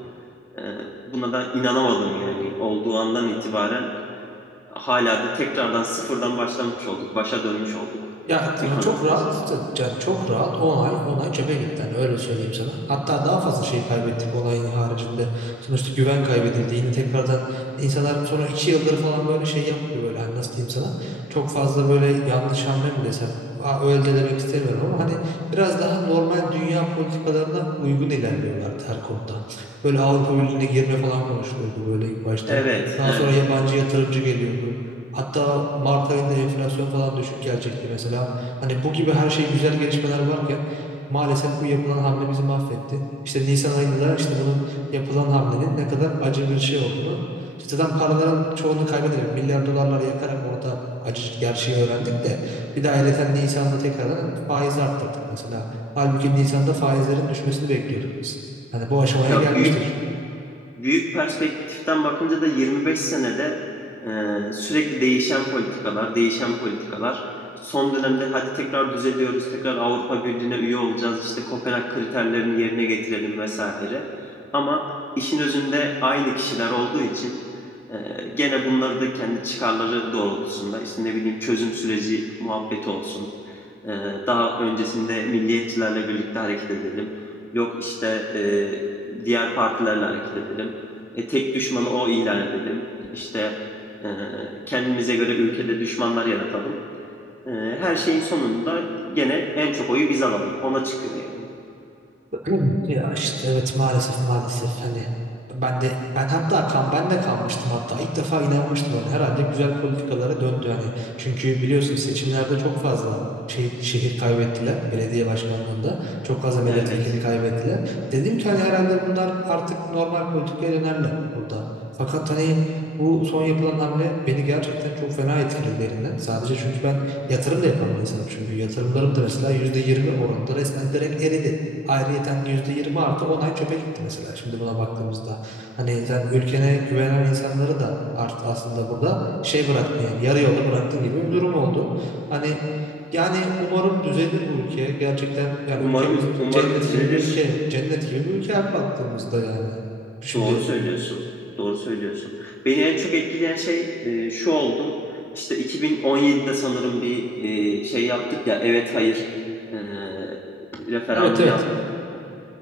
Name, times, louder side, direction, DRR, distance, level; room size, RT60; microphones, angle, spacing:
voice 1, 0.5-3.9 4.7-8.0 8.8-9.0 32.5-33.3 59.3-59.7 60.8-63.6 64.0-67.2 67.6-74.0 74.5-74.9 75.2-77.4 77.9-83.3 83.8-87.1 87.5-90.7 91.1-92.8 93.1-93.6 94.0-96.8 97.4-101.5 116.7-117.0 145.8-147.4 150.3-151.2 151.6-155.0 155.3-159.3 159.7-160.4 160.7-161.6, equal, 15° left, 0 dB, 1.9 m, -24 dB
voice 2, 8.3-32.6 33.0-34.7 35.1-47.2 47.6-55.6 55.9-58.4 58.7-59.9 102.3-105.1 105.5-113.2 113.5-121.6 122.0-131.5 131.8-139.2 139.4-142.6 143.1-149.8 150.2-150.6 161.1-161.5, right 1 dB, 40° right, 1 dB, 3.3 m, -22 dB
28.5 x 22.0 x 6.4 m, 2.7 s
head